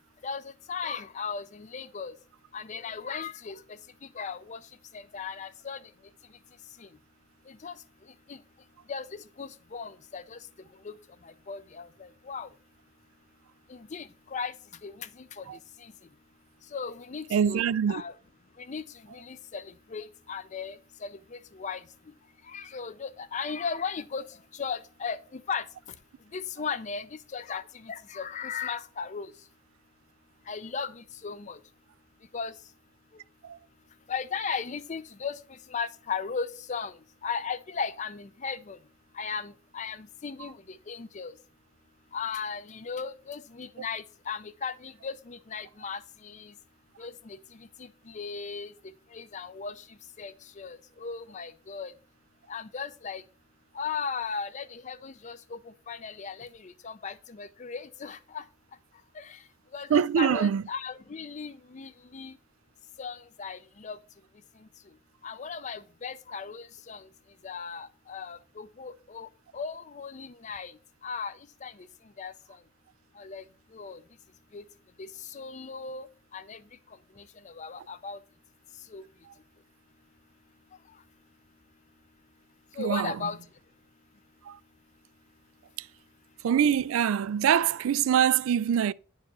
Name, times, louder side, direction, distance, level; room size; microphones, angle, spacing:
voice 1, 0.2-2.1 2.5-3.6 4.2-4.6 4.9-5.8 7.5-7.7 8.3-8.4 8.9-9.0 9.4-10.4 10.8-10.9 11.5-12.5 13.7-14.5 14.8-15.4 16.7-18.1 18.6-18.9 19.1-21.8 22.5-24.2 24.5-25.6 26.3-27.1 27.3-29.3 30.5-31.6 32.3-32.5 34.1-35.4 35.7-37.0 37.2-38.8 39.2-40.5 40.9-41.3 42.1-46.5 47.0-47.4 48.1-48.7 49.1-49.7 50.2-51.9 52.5-53.2 53.7-55.6 55.9-58.4 59.2-59.4 59.7-62.3 63.0-64.0 65.2-67.0 67.4-70.7 71.0-71.3 71.6-71.7 72.2-72.3 73.2-73.4 73.7-74.0 74.5-74.6 75.3-76.1 76.3-76.6 77.4-78.2 78.9-79.0 82.8-83.4, left 5 dB, 35° left, 0.5 m, -36 dB
voice 2, 17.3-18.0 33.4-33.6 59.9-60.6 82.8-83.2 84.5-84.6 86.4-88.9, right 8 dB, 90° right, 0.3 m, -24 dB
10.0 x 4.7 x 4.2 m
head